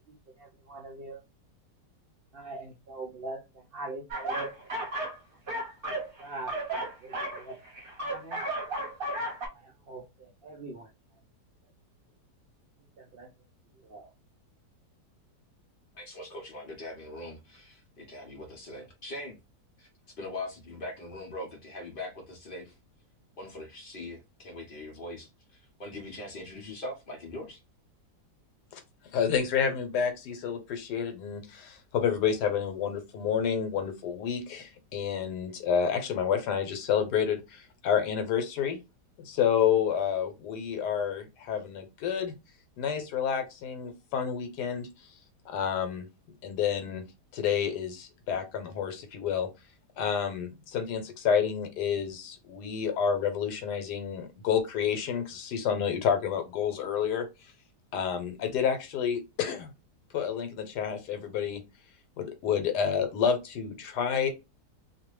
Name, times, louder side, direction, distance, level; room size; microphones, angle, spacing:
voice 1, 0.1-1.2 2.3-4.5 5.3-5.4 5.8-7.6 8.0-8.4 9.5-10.9 13.0-13.3 13.8-14.1, right 2 dB, 85° right, 0.5 m, -42 dB
sound 1, 4.1-5.2 5.5-9.5, right 1 dB, 40° right, 1.0 m, -34 dB
voice 2, 15.9-19.4 19.8-19.9 20.2-22.8 23.4-27.6, left 2 dB, 55° left, 0.6 m, -41 dB
voice 3, 29.1-38.8 39.2-42.3 42.8-44.9 45.5-46.1 46.4-47.0 47.3-49.5 50.0-57.3 57.9-59.7 60.1-61.6 62.2-64.3, left 7 dB, 75° left, 1.3 m, -29 dB
2.7 x 2.4 x 3.0 m
omnidirectional pair, 1.8 m